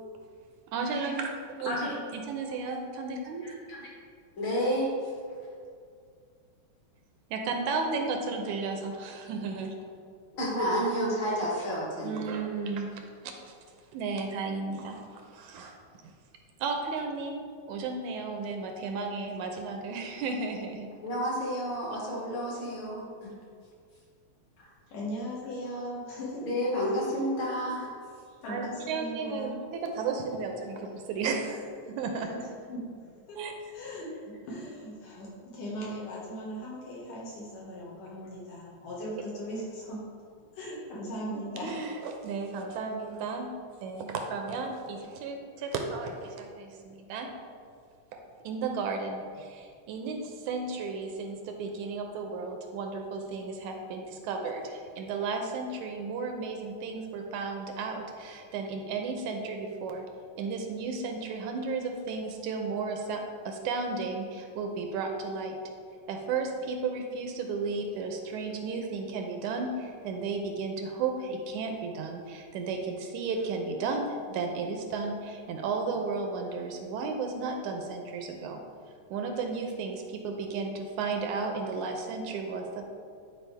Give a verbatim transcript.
아, 샬롬. 아, 괜찮으세요? 편들감? 네. 약간 다운된 것처럼 들려서. 아니요, 잘 잤어요, 어제. 음, 네, 다행입니다. 어, 클레어님 오셨네요. 오늘 막 대망의 마지막을. 안녕하세요. 어서 올라오세요. 안녕하세요. 네, 반갑습니다. 아, 클레어님은 새벽 다섯 시인데 어쩌면 그 목소리가. 대망의 마지막을 함께 할 수 있어서 영광입니다. 어제부터 좀 있어서 감사합니다. 네, 감사합니다. 네, 그러면 이십칠 챕터 이렇게 시작하겠습니다. In the garden, in its century since the beginning of the world, wonderful things have been discovered. In the last century, more amazing things were found out than in any century before. In this new century, hundreds of things still more astounding will be brought to light. At first, people refuse to believe that a strange new thing can be done, then they begin to hope it can't be done, then they can see it can be done, then it is done, and all the world wonders why it was not done centuries ago. One of the new things people began to find out in the last century was the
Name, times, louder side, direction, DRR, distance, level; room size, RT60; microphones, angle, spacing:
voice 1, 0.7-3.5 7.3-9.7 12.0-12.9 13.2-13.5 13.9-15.0 15.3-15.7 16.6-20.9 28.5-32.3 33.4-33.5 41.6-43.5 43.8-47.3 48.1-60.0 60.4-65.6 66.1-78.6 79.1-82.8, right 4 dB, 80° right, 3 dB, 2.0 m, -34 dB
voice 2, 1.7-2.0 2.5-2.6 3.4-3.9 4.4-5.0 10.3-12.3 21.0-23.1 24.6-24.7 26.4-27.9, equal, 45° left, -4 dB, 2.0 m, -30 dB
voice 3, 24.9-26.5 28.3-29.6 32.2-33.0 33.3-33.4 33.7-40.0 40.4-41.7, equal, 85° left, -5 dB, 3.3 m, -39 dB
10.5 x 4.7 x 3.4 m, 2.1 s
omnidirectional pair, 3.6 m